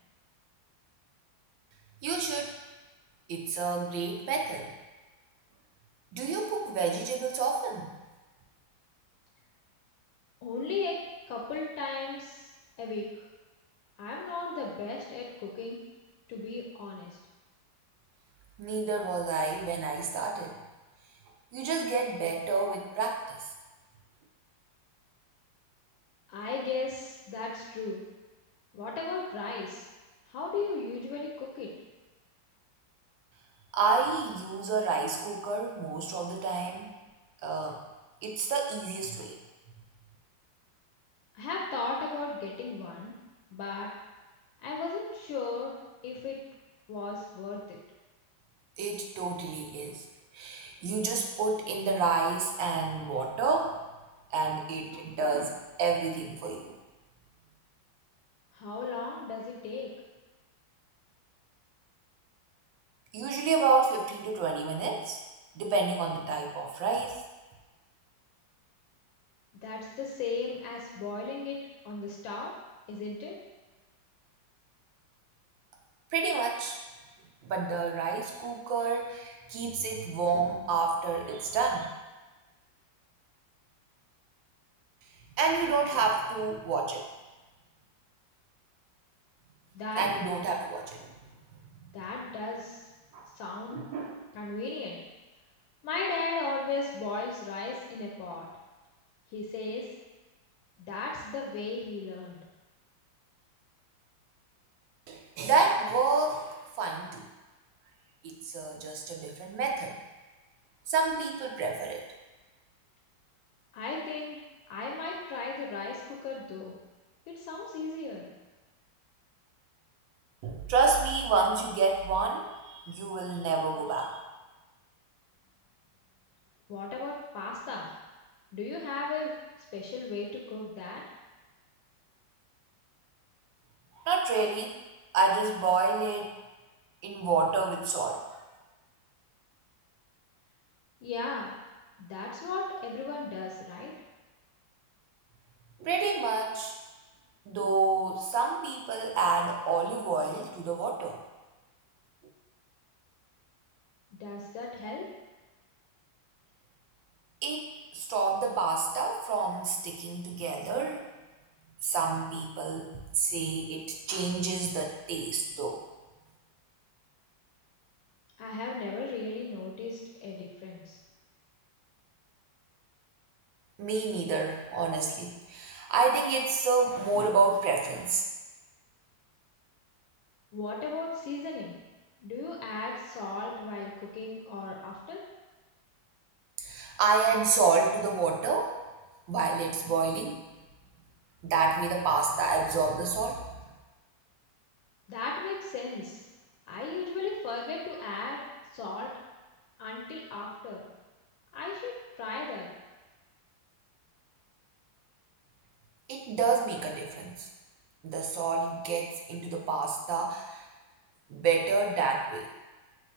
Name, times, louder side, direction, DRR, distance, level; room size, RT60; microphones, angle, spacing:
voice 1, 2.0-2.5 3.3-4.7 6.1-7.9 18.6-20.5 21.5-23.5 33.7-36.9 37.4-37.8 38.2-39.3 48.8-50.0 50.3-53.8 54.3-56.7 63.1-65.2 65.5-67.2 76.1-76.8 77.4-81.9 85.4-87.0 90.0-91.1 93.1-93.3 93.7-94.2 105.1-107.3 108.2-110.0 110.9-112.0 120.4-124.2 134.0-134.7 135.1-136.3 137.0-138.2 145.8-146.7 147.5-151.2 157.4-157.6 157.9-161.0 161.8-162.9 163.2-165.8 173.8-178.2 186.6-188.8 189.3-190.5 191.4-193.4 206.1-207.5 208.0-210.7 211.3-212.5, right 4 dB, 80° right, 1 dB, 1.3 m, -29 dB
voice 2, 10.4-11.0 11.3-12.5 12.8-13.3 14.0-15.8 16.3-17.2 26.3-28.0 28.7-29.9 30.3-31.7 41.3-43.1 43.5-43.9 44.6-45.7 46.0-46.4 46.9-47.8 58.5-59.9 69.6-71.6 71.8-72.5 72.9-73.4 89.7-90.1 91.9-92.9 93.3-93.8 94.3-95.0 95.8-98.5 99.3-99.9 100.8-102.4 113.7-114.4 114.7-116.8 117.3-118.3 126.7-127.9 128.5-129.4 129.7-131.0 141.0-141.5 142.0-143.9 154.1-155.1 168.4-171.0 180.5-181.8 182.2-185.2 195.1-196.2 196.7-198.4 198.7-199.1 199.8-200.9 201.5-202.7, left 3 dB, 85° left, -1 dB, 1.3 m, -36 dB
6.2 x 2.5 x 2.8 m, 1.2 s
omnidirectional pair, 2.1 m